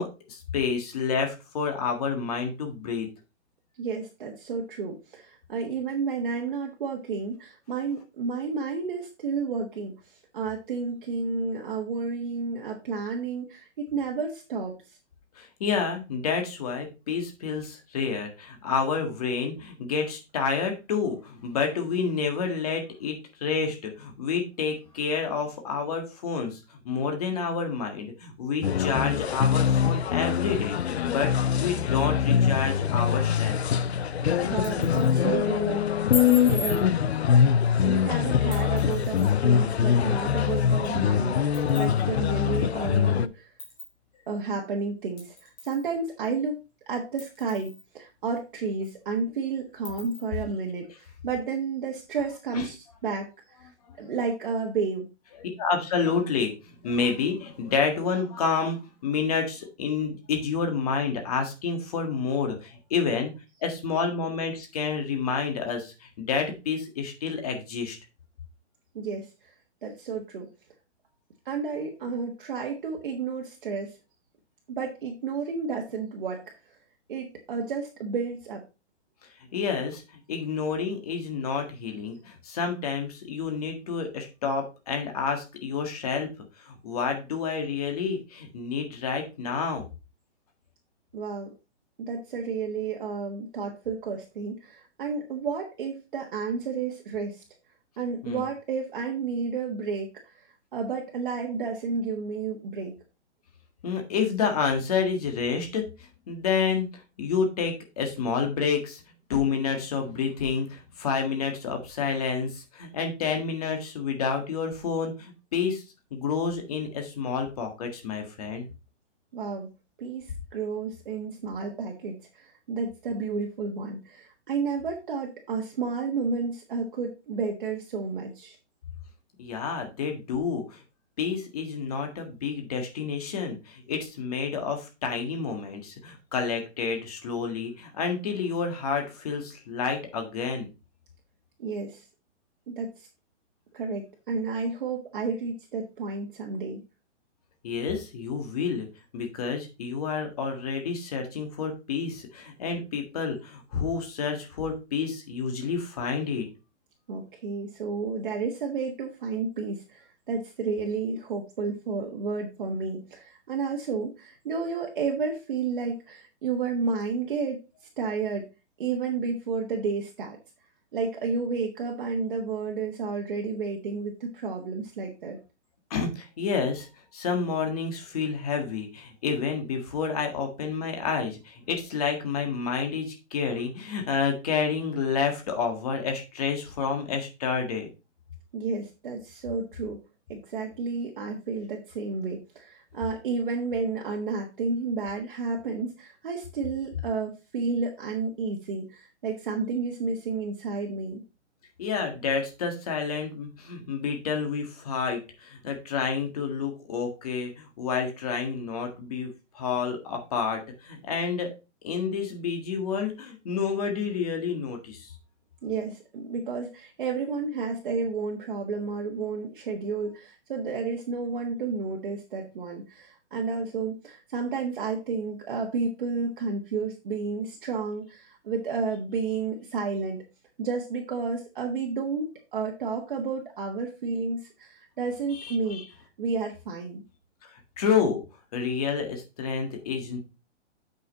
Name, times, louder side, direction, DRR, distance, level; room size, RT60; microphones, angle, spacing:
voice 1, 0.0-3.1 15.4-31.3 31.6-33.8 38.0-38.1 52.5-52.7 55.4-63.4 63.6-68.0 79.5-80.0 80.3-86.3 86.6-89.8 98.2-98.4 103.8-105.9 106.3-106.9 107.2-109.0 109.3-115.8 116.1-118.7 129.4-130.8 131.2-140.7 147.6-148.9 149.1-156.5 175.9-176.9 177.1-187.9 201.8-211.5 211.8-215.1 235.3-235.9 237.8-238.2 238.5-240.2, left 5 dB, 30° left, 4 dB, 1.8 m, -29 dB
voice 2, 3.8-15.0 34.2-37.1 37.8-43.5 44.3-53.3 53.6-53.7 54.0-55.1 68.9-69.5 69.8-70.5 71.4-74.0 74.7-76.4 77.1-78.6 91.1-91.5 92.0-97.4 98.0-103.0 119.3-119.7 120.0-128.6 141.6-142.0 142.7-143.1 143.7-146.8 157.1-167.6 168.0-168.5 168.8-170.4 170.9-175.4 188.5-190.0 190.3-201.2 215.6-230.2 230.6-235.8 236.2-237.0, right 4 dB, 45° right, 0 dB, 1.4 m, -31 dB
sound 1, 28.6-43.3, left 8 dB, 60° left, 0.6 m, -23 dB
sound 2, 34.4-35.2 36.1-36.8 38.5-39.3 40.8-40.9 41.5-41.9 42.6-42.7 43.6-43.9 45.2-45.8 46.2-46.3 47.2-47.9 48.4-48.5 48.8-48.9 49.8-50.2, left 4 dB, 15° left, 1.5 m, -37 dB
8.2 x 5.4 x 4.1 m, 0.29 s
hypercardioid pair, 175°, 36 cm